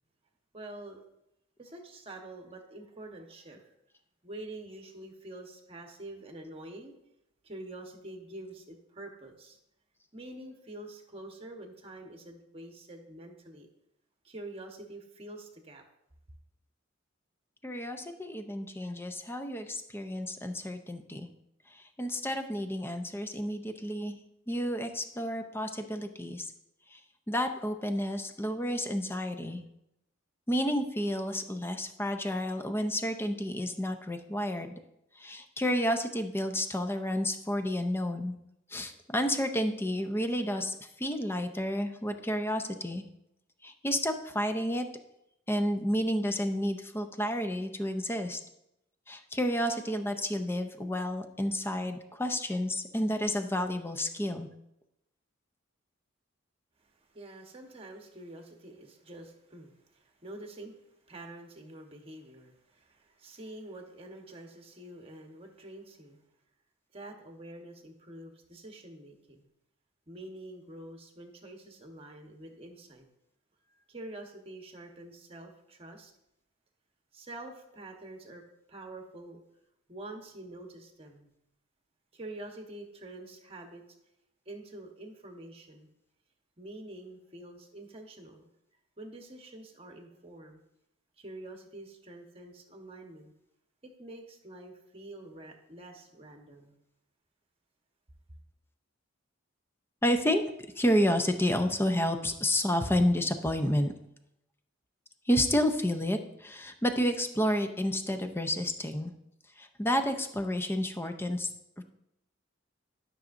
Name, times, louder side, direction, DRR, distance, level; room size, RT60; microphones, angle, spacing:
voice 1, 0.5-1.0 1.6-3.7 4.2-6.9 7.4-9.6 10.1-13.7 14.2-15.8 56.8-60.8 61.1-66.2 66.9-69.5 70.1-73.1 73.7-76.1 77.1-78.4 78.7-79.4 79.9-81.3 82.1-83.8 84.5-85.9 86.6-88.5 89.0-90.6 91.2-93.3 93.8-96.8, right 1 dB, 30° right, 3 dB, 1.1 m, -46 dB
voice 2, 17.6-21.3 22.0-24.2 24.5-26.5 26.9-27.0 27.3-29.6 30.5-34.8 35.2-38.4 38.7-43.0 43.6-44.9 45.5-48.4 49.1-54.5 100.0-100.5 100.8-103.9 105.3-109.1 109.6-111.5 111.8-111.9, equal, 10° left, 7 dB, 0.6 m, -30 dB
12.5 x 6.2 x 2.6 m, 0.83 s
head